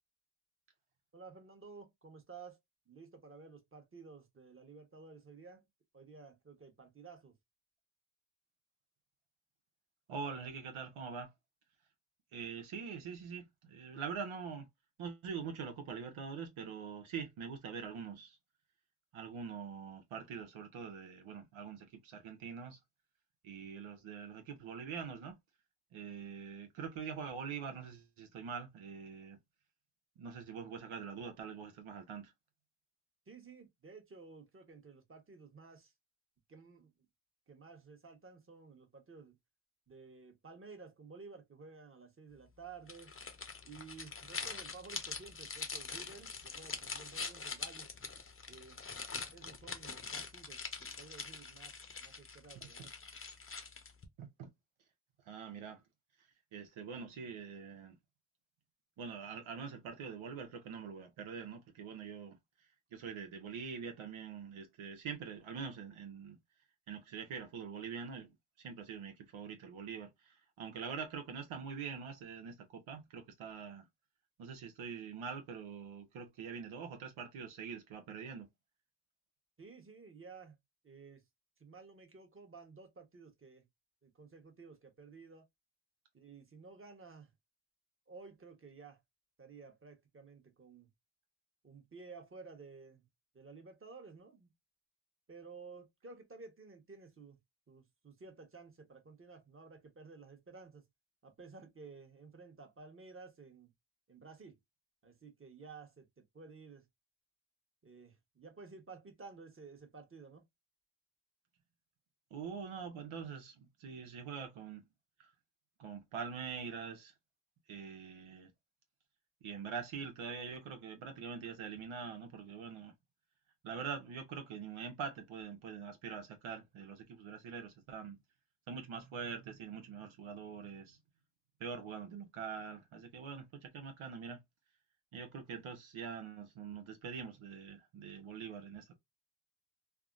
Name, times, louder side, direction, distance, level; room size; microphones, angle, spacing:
voice 1, 1.1-2.6 2.9-5.7 5.9-7.3 33.3-35.9 36.5-36.9 37.5-39.4 39.9-43.1 43.6-47.9 48.5-48.8 49.3-52.9 79.6-80.5 80.8-81.2 81.6-83.6 84.0-85.4 86.1-87.3 88.1-89.0 89.4-90.9 91.6-93.0 93.3-94.5 95.3-97.4 97.7-100.8 101.2-103.7 104.1-104.6 105.0-106.8 107.8-110.4, right 4 dB, 25° right, 1.1 m, -54 dB
voice 2, 10.1-11.3 12.3-14.7 15.0-18.4 19.1-22.8 23.4-25.4 25.9-29.4 30.2-32.3 52.5-52.9 54.2-54.5 55.3-55.8 56.5-58.0 59.0-62.4 62.9-66.4 66.9-68.3 68.6-73.9 74.4-78.5 112.3-114.8 115.8-117.1 117.7-118.5 119.4-122.9 123.6-128.2 128.7-131.0 131.6-134.4 135.1-139.0, right 6 dB, 85° right, 0.8 m, -44 dB
Opening A Package, 42.9-54.1, left 4 dB, 25° left, 0.7 m, -44 dB
3.4 x 2.1 x 2.4 m
cardioid pair, 60°, 48 cm